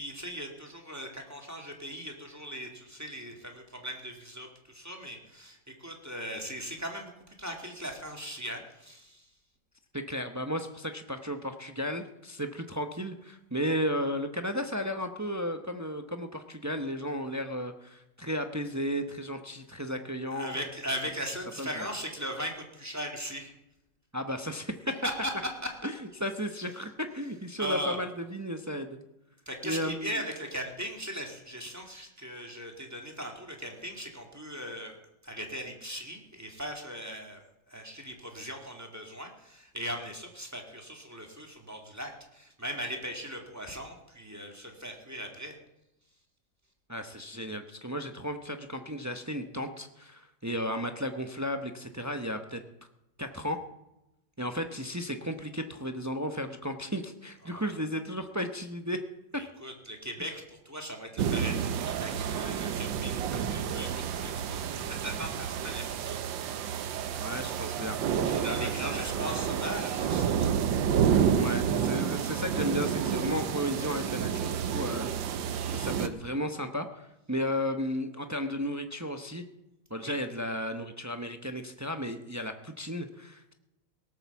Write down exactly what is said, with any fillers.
Puis, tu sais, il y a toujours, quand on change de pays, il y a toujours les, tu sais, les fameux problèmes de visa et tout ça, mais écoute, euh, c'est quand même beaucoup plus tranquille que la France ici, hein? C'est clair. Bah moi, c'est pour ça que je suis parti au Portugal. C'est plus tranquille. Mais euh, le Canada, ça a l'air un peu euh, comme, euh, comme au Portugal. Les gens ont l'air euh, très apaisés, très gentils, très accueillants. Avec, avec la seule différence, c'est que le vin coûte plus cher ici. Ah bah ça c'est ça c'est sûr. Ici, on a euh... pas mal de vignes, ça aide. Fait que, ce qui est bien avec le camping, tu sais, la suggestion que je t'ai donnée tantôt, le camping, c'est qu'on peut euh, arrêter à l'épicerie et faire euh, acheter les provisions qu'on a besoin et emmener ça, puis se faire cuire ça sur le feu, sur le bord du lac. Même aller pêcher le poisson, puis euh, se le faire cuire après. Ah, c'est génial, parce que moi, j'ai trop envie de faire du camping. J'ai acheté une tente et euh, un matelas gonflable, et cetera, il y a peut-être quatre ans. Et en fait, ici, c'est compliqué de trouver des endroits où faire du camping. Du coup, je les ai toujours pas utilisés. Écoute, le Québec, pour toi, ça va être le paradis. Ouais, je pense bien. Dans les grands espaces sauvages. Ouais, c'est ça que j'aime bien, c'est que c'est vraiment en cohésion avec la nature. Du coup, euh, ça peut être vraiment sympa. Mais euh, en termes de nourriture aussi, bon, déjà, il y a de la nourriture américaine, et cetera. Mais il y a la poutine.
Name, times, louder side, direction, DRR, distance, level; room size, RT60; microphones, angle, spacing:
voice 1, 0.0-9.3 20.3-23.5 25.0-25.5 27.6-28.0 29.5-35.0 35.2-45.6 57.4-57.7 59.3-66.3 68.2-70.5 80.0-80.1, equal, 10° right, 2 dB, 2.1 m, -39 dB
voice 2, 9.9-20.6 21.6-21.9 24.1-24.9 25.8-29.0 29.6-30.2 46.9-52.6 53.2-53.6 54.4-59.0 67.2-68.0 68.2-68.7 69.1-69.4 71.3-75.4 75.7-79.4 79.9-83.5, equal, 25° right, 7 dB, 0.3 m, -34 dB
sound 1, 61.2-76.1, right 8 dB, 85° right, 1.6 m, -30 dB
18.0 x 8.0 x 7.1 m, 0.88 s
omnidirectional pair, 2.0 m